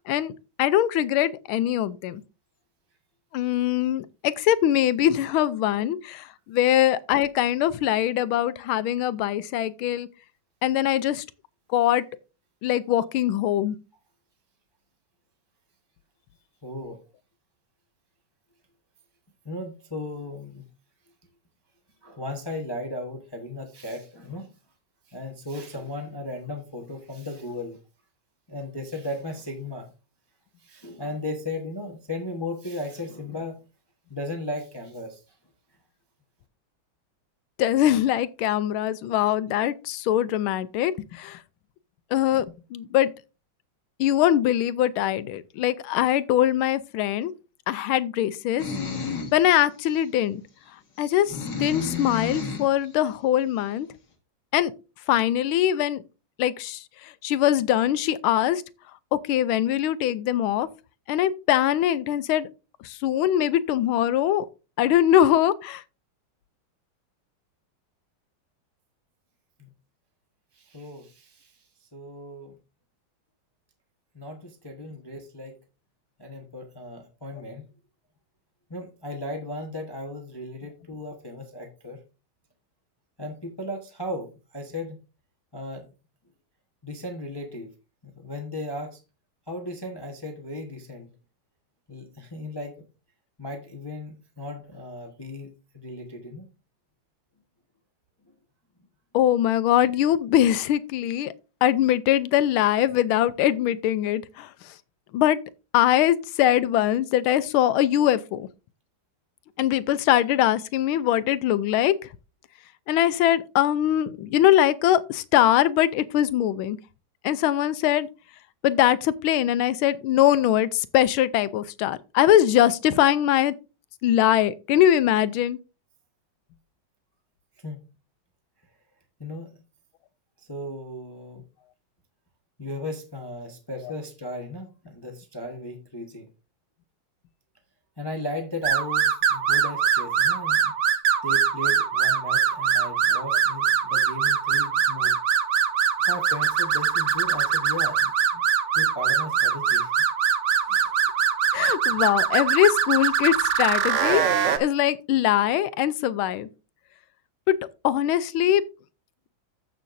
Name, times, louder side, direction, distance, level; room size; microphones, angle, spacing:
voice 1, 0.6-2.2 3.3-10.1 10.6-11.2 11.7-12.0 12.6-13.8 37.6-41.4 42.1-42.4 42.7-43.1 44.0-47.3 47.7-48.6 49.3-50.4 51.0-53.9 54.5-54.7 55.1-56.0 56.4-58.6 59.1-60.7 61.1-62.5 62.8-64.5 64.8-65.8 99.1-101.3 101.6-104.7 105.1-105.4 105.7-108.5 109.6-111.9 112.9-116.8 117.2-118.1 118.6-123.5 124.0-125.6 151.5-154.2 154.6-156.5 157.5-157.6 157.8-158.6, left 12 dB, 85° left, 1.5 m, -22 dB
voice 2, 16.6-17.0 19.4-20.6 22.0-24.5 25.1-27.8 28.5-29.8 30.6-33.6 34.1-35.2 69.6-69.7 70.5-71.5 71.9-72.5 74.1-75.5 76.2-77.6 78.7-82.0 83.2-85.0 85.5-85.9 86.8-87.7 88.0-89.0 89.5-91.1 91.9-92.7 93.4-96.5 127.6-127.8 129.2-129.5 130.4-131.4 132.6-136.3 138.0-140.7 141.2-145.2 146.1-148.1 148.7-149.9, left 1 dB, 15° left, 1.0 m, -36 dB
sound 1, 48.6-49.4 49.9-50.0 51.0-52.7, left 5 dB, 60° left, 2.5 m, -31 dB
sound 2, 138.6-154.6, right 7 dB, 65° right, 0.7 m, -23 dB
15.0 x 5.7 x 2.6 m
omnidirectional pair, 2.2 m